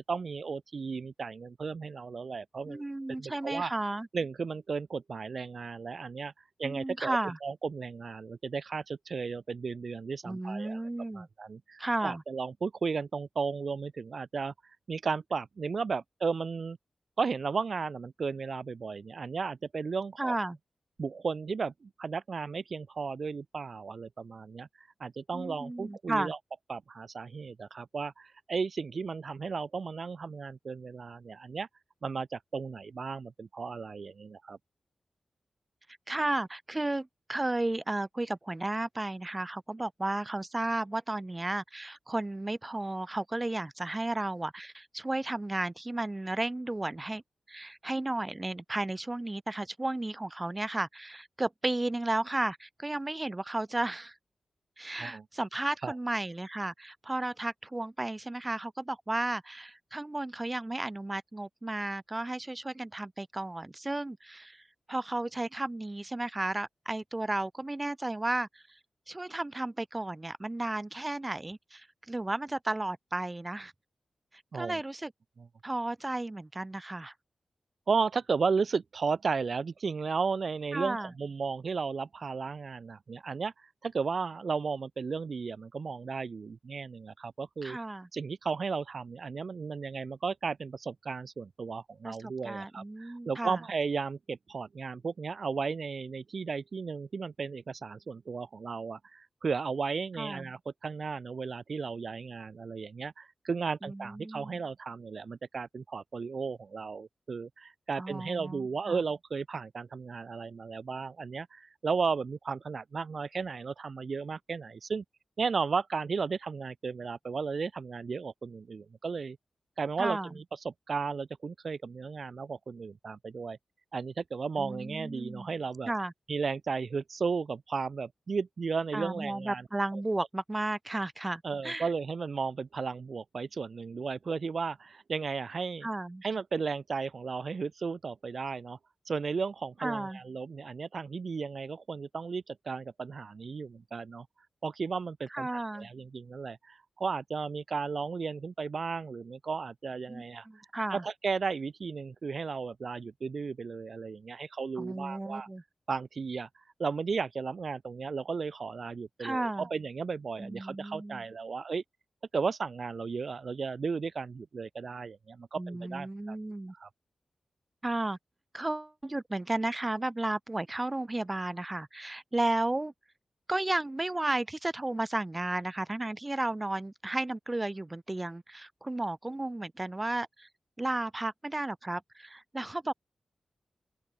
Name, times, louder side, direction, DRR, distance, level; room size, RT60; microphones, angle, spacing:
voice 1, 0.0-2.8 3.2-3.7 4.1-10.8 11.1-16.8 17.2-20.4 21.0-21.7 22.0-26.4 26.7-31.7 32.0-34.6 55.0-55.2 55.8-55.9 74.5-74.8 77.9-87.8 88.1-115.0 115.4-119.4 119.8-123.6 123.9-125.9 126.3-129.6 131.4-135.9 136.2-138.8 139.0-144.2 144.6-155.5 155.9-161.8 162.3-166.4 166.7-166.9, right 5 dB, 60° right, 1.5 m, -34 dB
voice 2, 2.7-4.1 6.6-7.4 10.2-11.3 11.8-12.2 20.2-20.6 25.3-26.3 36.1-47.2 47.5-54.2 54.8-68.8 69.1-73.7 74.5-75.1 75.6-77.1 80.7-81.1 87.6-88.1 92.0-93.6 100.1-100.5 103.8-104.6 108.0-109.0 120.0-120.4 124.6-125.5 125.9-126.1 128.9-131.9 135.8-136.2 139.8-140.2 145.3-145.9 150.1-151.0 154.8-155.6 159.2-159.7 160.4-161.2 165.5-166.7 167.8-168.2 168.5-172.9 173.5-180.5 180.8-182.9, right 2 dB, 20° right, 8.0 m, -33 dB
open air
wide cardioid pair, 105°, 0 cm